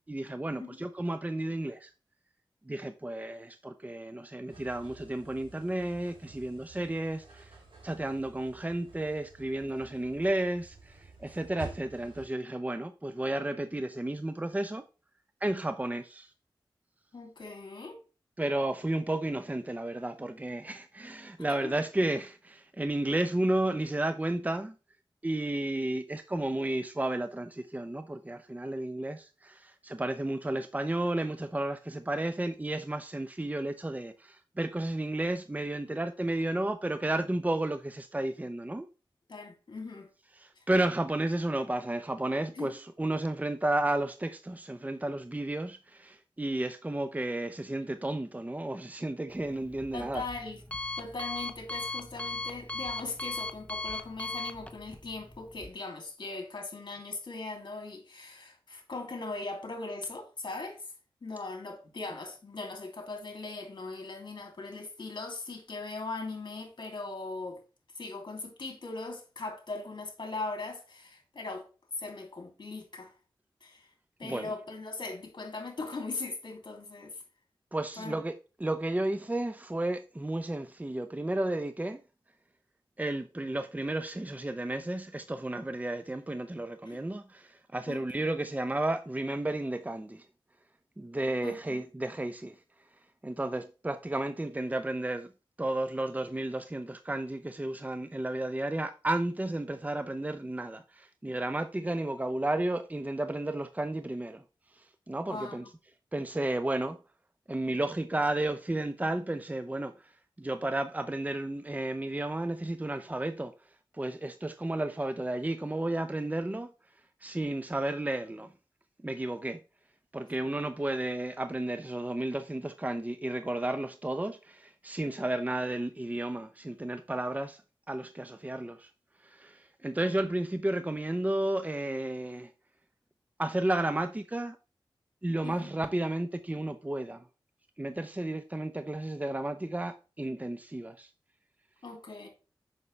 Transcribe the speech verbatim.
Y dije, bueno, pues yo ¿cómo he aprendido inglés? Dije, pues porque, no sé, me he tirado mucho tiempo en internet, que si viendo series, chateando con gente, escribiéndonos en inglés, etcétera, etcétera. Entonces yo dije, bueno, pues voy a repetir ese mismo proceso en japonés. Ok. Pero fui un poco inocente, la verdad, porque la verdad es que en inglés uno ni se da cuenta y es como muy suave la transición, ¿no? Porque al final el inglés se parece mucho al español, hay muchas palabras que se parecen y es más sencillo el hecho de ver cosas en inglés, medio enterarte, medio no, pero quedarte un poco con lo que se está diciendo, ¿no? Tal. Ujú. Pero en japonés eso no pasa. En japonés, pues uno se enfrenta a los textos, se enfrenta a los vídeos y es como que se siente tonto, ¿no? O se siente que no entiende nada. Total, totalmente, pues justamente, digamos que eso fue un poco lo que me desanimó con el tiempo, que digamos, llevé casi un año estudiando y como que no veía progreso, ¿sabes? No, no, digamos, yo no soy capaz de leer novelas ni nada por el estilo, sí que veo anime, pero sigo con subtítulos, capto algunas palabras, pero se me complica. Bueno, Pero, pues no sé, di- cuéntame tú cómo hiciste entonces. pues lo Bueno, que, lo que yo hice fue muy sencillo. Primero dediqué el pri- los primeros seis o siete meses, esto fue una pérdida de tiempo y no te lo recomiendo, a hacer un libro que se llamaba Remembering the Kanji de, ok, Hei- de Heisig. Entonces, prácticamente intenté aprender todos los dos mil doscientos kanji que se usan en la vida diaria antes de empezar a aprender nada, ni gramática ni vocabulario. Intenté aprender los kanji primero, ¿no? Porque pens- wow, pensé, bueno, en mi lógica de occidental pensé, bueno, yo para aprender eh, mi idioma necesito un alfabeto. Pues esto es como el alfabeto de allí. ¿Cómo voy a aprenderlo sin saber leerlo? Me equivoqué, porque uno no puede aprender esos dos mil doscientos kanji y recordarlos todos sin saber nada del idioma, sin tener palabras a los que asociarlos. Entonces yo al principio recomiendo eh, hacer la gramática lo más ujú, rápidamente que uno pueda. Meterse directamente a clases de gramática intensivas. ok,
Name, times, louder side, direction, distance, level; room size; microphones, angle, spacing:
voice 1, 0.1-1.9 2.7-7.6 7.8-14.8 15.4-16.3 18.4-24.8 25.2-38.9 40.4-50.2 74.2-74.5 77.7-78.3 78.6-82.0 83.0-90.2 91.0-92.6 93.2-95.3 95.6-104.4 104.7-105.7 106.1-107.0 107.5-110.1 110.4-113.5 113.9-116.7 117.2-118.5 119.0-119.6 120.1-127.6 127.9-128.9 129.2-132.5 133.4-134.6 135.2-137.3 137.8-141.1, right 1 dB, 20° right, 0.6 m, -32 dB
sound 1, 4.5-12.2, right 3 dB, 85° right, 3.5 m, -50 dB
voice 2, 17.1-18.0 21.5-21.7 39.3-40.1 40.6-40.7 42.5-42.8 49.9-50.6 51.0-60.8 61.2-67.6 67.9-71.7 72.0-73.1 73.6-73.9 74.2-77.2 78.0-78.1 86.9-87.0 87.9-88.0 91.4-91.8 105.3-105.7 130.0-130.1 135.4-135.7 141.8-142.3, left 3 dB, 60° left, 2.7 m, -40 dB
Alarm, 49.3-55.7, left 3 dB, 15° left, 1.0 m, -39 dB
7.0 x 5.9 x 3.3 m
cardioid pair, 45°, 9 cm